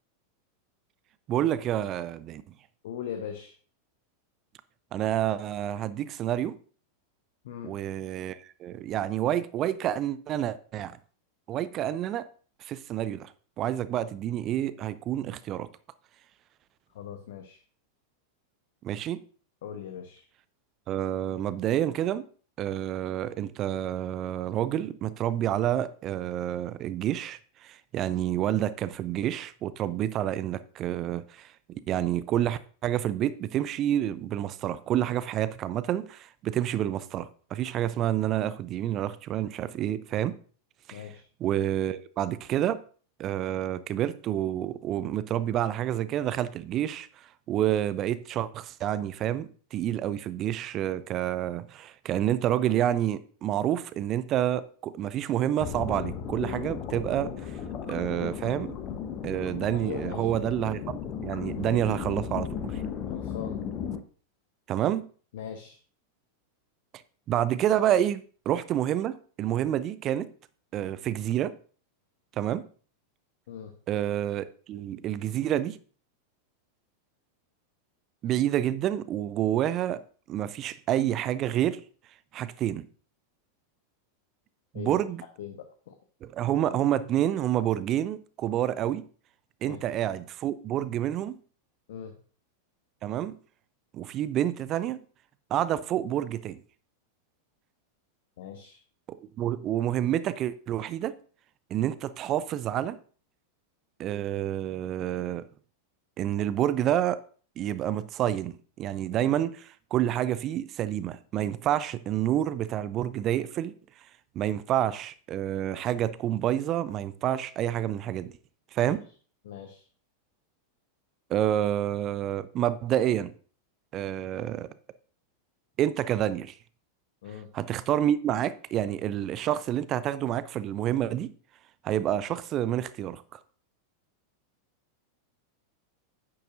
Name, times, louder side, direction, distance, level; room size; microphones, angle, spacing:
voice 1, 1.3-2.4 4.9-6.5 7.6-11.0 11.5-12.3 12.6-13.3 13.6-15.7 18.8-19.2 20.9-22.3 22.6-40.4 40.9-41.1 41.4-42.8 43.2-47.1 47.5-57.4 57.9-58.7 59.2-62.8 64.7-65.1 67.3-70.3 70.7-71.5 72.4-72.6 73.9-75.8 78.2-80.0 80.3-81.8 82.3-82.9 84.7-85.2 86.2-89.0 89.6-91.4 93.0-93.4 93.9-95.0 95.5-96.6 99.1-101.2 101.7-103.0 104.0-105.5 106.2-107.2 107.6-113.7 114.3-118.3 118.7-119.0 121.3-123.3 123.9-124.7 125.8-126.5 127.5-131.3 131.8-133.4, right 11 dB, 35° right, 0.6 m, -28 dB
voice 2, 2.8-3.5 7.4-7.7 16.9-17.6 19.6-20.2 40.9-41.2 59.7-60.3 63.1-63.6 65.3-65.8 73.5-73.7 84.7-85.0 85.4-85.9 89.6-89.8 91.9-92.1 98.4-98.8 118.8-118.9 119.4-119.8 127.2-127.5, left 8 dB, 55° left, 1.0 m, -40 dB
sound 1, 55.6-64.0, left 8 dB, 35° left, 1.0 m, -35 dB
9.7 x 9.2 x 2.6 m
figure-of-eight pair, 90°, 0 cm